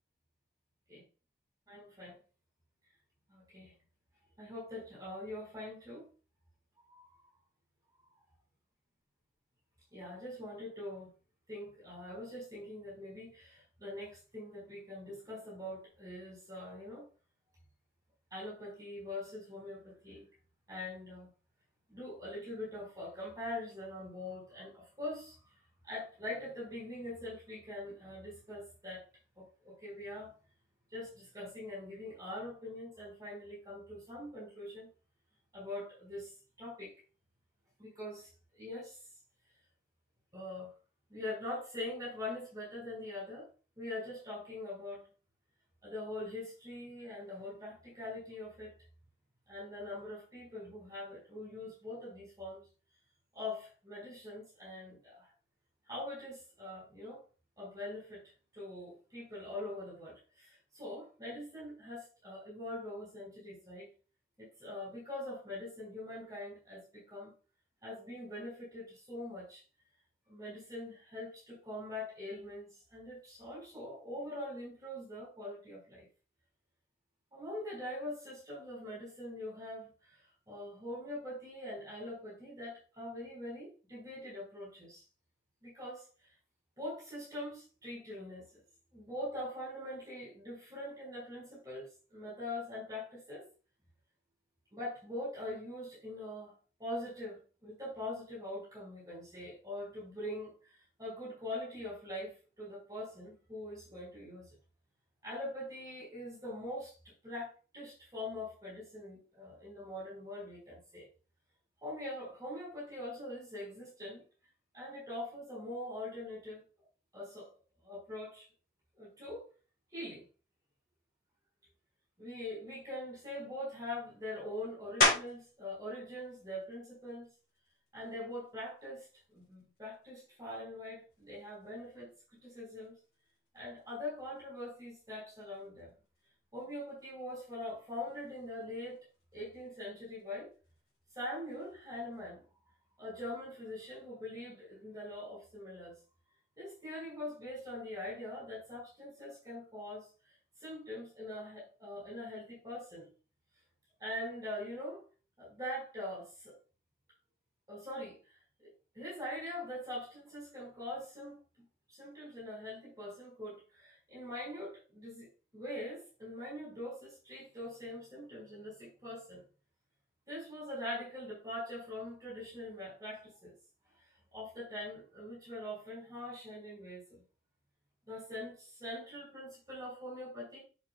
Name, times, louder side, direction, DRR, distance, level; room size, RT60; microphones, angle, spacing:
voice 1, 1.7-2.2 3.3-3.7 4.4-6.1 6.9-7.2 9.9-11.1 11.5-17.0 18.3-20.2 20.7-21.3 21.9-25.4 25.8-29.0 29.4-30.3 30.9-34.9 35.5-36.3 36.6-36.9 37.8-38.3 38.6-39.0 40.3-40.7 41.1-43.5 43.8-45.1 45.8-48.7 49.5-52.6 53.3-55.3 55.9-57.2 57.6-58.2 58.5-63.9 64.4-67.3 67.8-69.6 70.3-76.1 77.3-80.2 80.5-85.0 85.6-86.0 86.8-88.5 88.9-93.5 94.7-96.5 96.8-100.5 101.0-104.5 105.2-106.9 107.2-111.1 111.8-114.2 114.7-116.6 117.1-117.5 117.8-118.5 118.9-119.5 119.9-120.3 122.2-127.3 127.9-132.1 132.4-132.9 133.5-135.9 136.5-139.0 139.3-140.5 141.1-142.4 143.0-146.0 146.6-150.1 150.6-153.1 154.0-155.0 155.4-156.5 157.7-158.2 158.9-161.4 161.9-169.4 170.3-173.5 174.3-177.2 178.1-180.6, left 1 dB, 20° right, -5 dB, 4.4 m, -43 dB
sound 1, 125.0-125.6 126.2-130.6 131.1-136.3 136.5-142.2, left 2 dB, 55° left, 3.6 m, -39 dB
8.2 x 8.0 x 2.2 m, 0.35 s
head